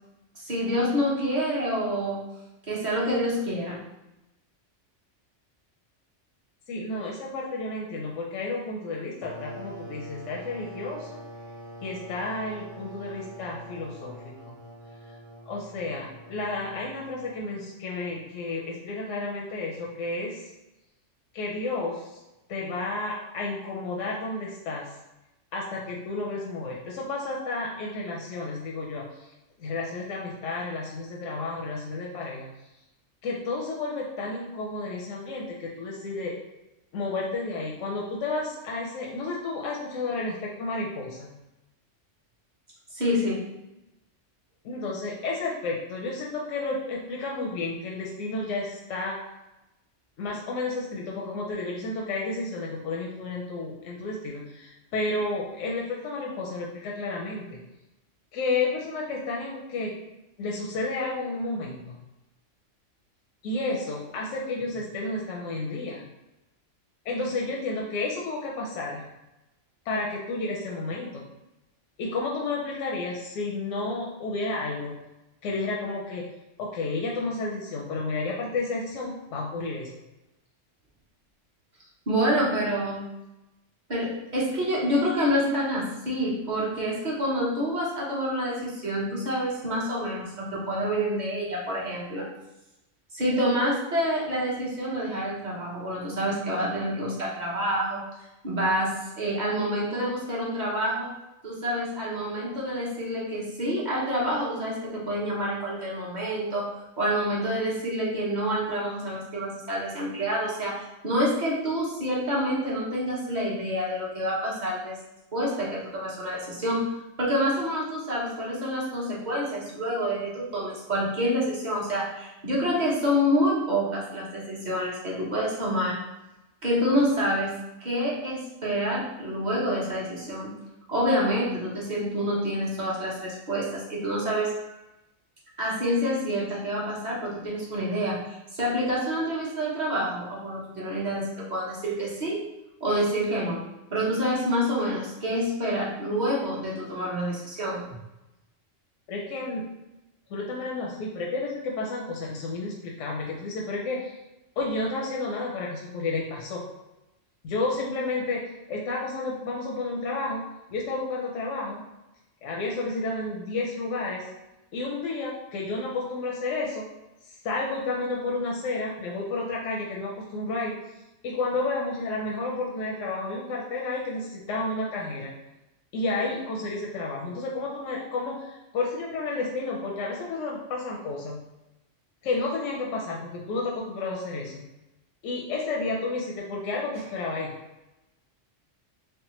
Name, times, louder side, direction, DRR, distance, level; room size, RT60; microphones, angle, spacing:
voice 1, 0.4-2.2 2.7-3.8 42.9-43.4 82.1-83.0 83.9-92.2 93.1-98.0 98.4-101.1 101.4-106.7 107.0-115.0 115.3-126.0 126.6-130.5 130.9-134.8 135.6-142.4 142.8-143.6 143.9-147.9, equal, 40° right, -5 dB, 1.0 m, -27 dB
voice 2, 6.7-11.1 11.8-14.6 15.1-15.2 15.5-20.5 21.3-22.2 22.5-24.9 25.5-29.3 29.6-32.5 33.2-36.3 36.9-41.3 44.6-49.2 50.2-57.6 58.3-59.9 60.4-62.0 63.4-66.0 67.1-69.0 69.9-71.2 72.0-74.9 75.4-76.3 76.6-79.9 149.1-149.6 150.3-154.2 154.6-156.6 157.4-158.4 158.7-160.4 160.7-161.9 162.4-164.3 164.7-166.8 167.2-170.8 171.2-175.3 175.9-181.4 182.2-184.6 185.2-187.5, left 3 dB, 85° left, -2 dB, 0.9 m, -31 dB
sound 1, 9.2-17.6, right 1 dB, 90° right, 1.5 m, -44 dB
3.4 x 3.2 x 3.0 m, 0.95 s
omnidirectional pair, 1.3 m